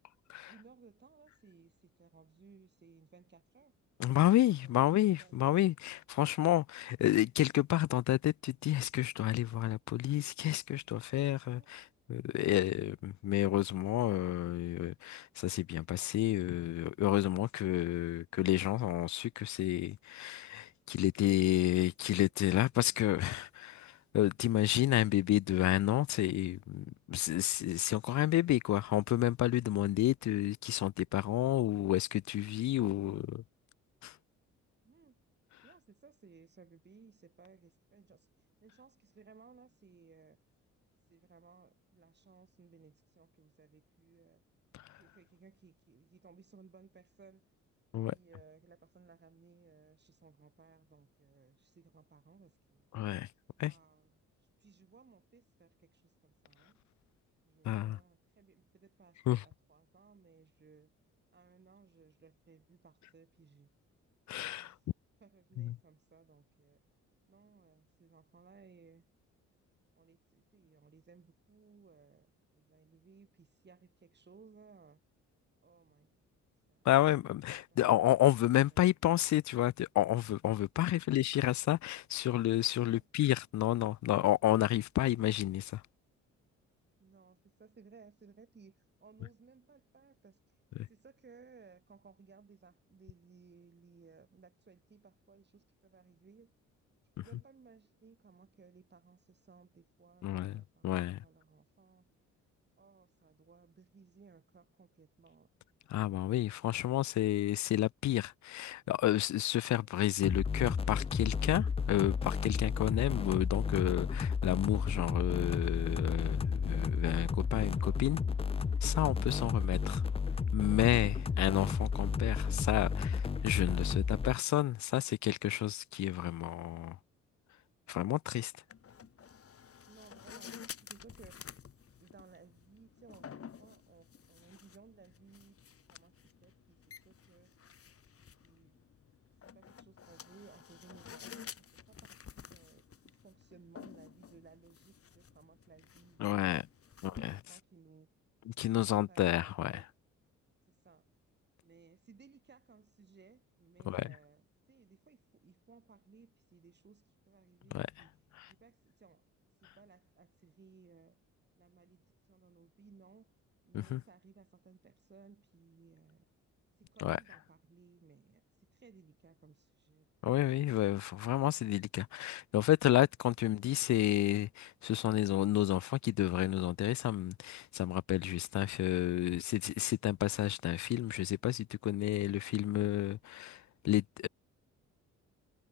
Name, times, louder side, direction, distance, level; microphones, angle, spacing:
voice 1, 0.5-3.7 4.4-4.7 5.0-5.6 11.4-11.7 12.4-12.7 21.8-22.3 22.9-23.0 34.8-35.2 35.6-40.4 41.1-44.4 45.0-47.4 48.0-52.9 53.6-56.8 57.4-60.9 61.3-63.7 64.4-64.8 65.2-66.8 67.3-69.0 70.0-75.0 75.6-76.1 76.7-76.9 77.7-78.1 78.7-78.9 80.8-81.0 82.8-83.0 87.0-96.5 97.2-102.1 102.8-105.5 106.4-106.7 109.7-109.9 121.2-121.3 124.0-124.3 129.0-129.1 129.9-131.6 132.0-135.6 135.9-137.6 138.4-138.8 139.4-141.5 141.9-146.4 147.0-148.1 148.6-149.8 150.7-151.0 151.6-154.4 154.7-158.1 158.4-159.3 159.6-161.2 161.6-163.3 163.6-166.2 166.8-170.1, right 5 dB, 35° right, 7.6 m, -61 dB
voice 2, 4.0-33.4 34.0-34.2 44.7-45.0 47.9-48.1 52.9-53.3 53.6-53.7 57.6-58.0 59.3-59.4 64.3-64.7 65.6-65.8 76.8-85.8 90.8-90.9 100.2-101.2 105.9-118.2 118.8-120.0 120.5-127.0 127.9-128.5 146.2-146.6 147.0-147.4 148.5-149.8 153.8-154.1 157.7-157.9 158.3-158.5 163.7-164.0 167.0-167.2 170.2-184.3, left 14 dB, 65° left, 0.9 m, -30 dB
Dark Zion, 110.2-124.3, left 5 dB, 20° left, 0.4 m, -32 dB
sound 1, 128.7-147.4, left 8 dB, 50° left, 3.0 m, -52 dB
cardioid pair, 90°, 30 cm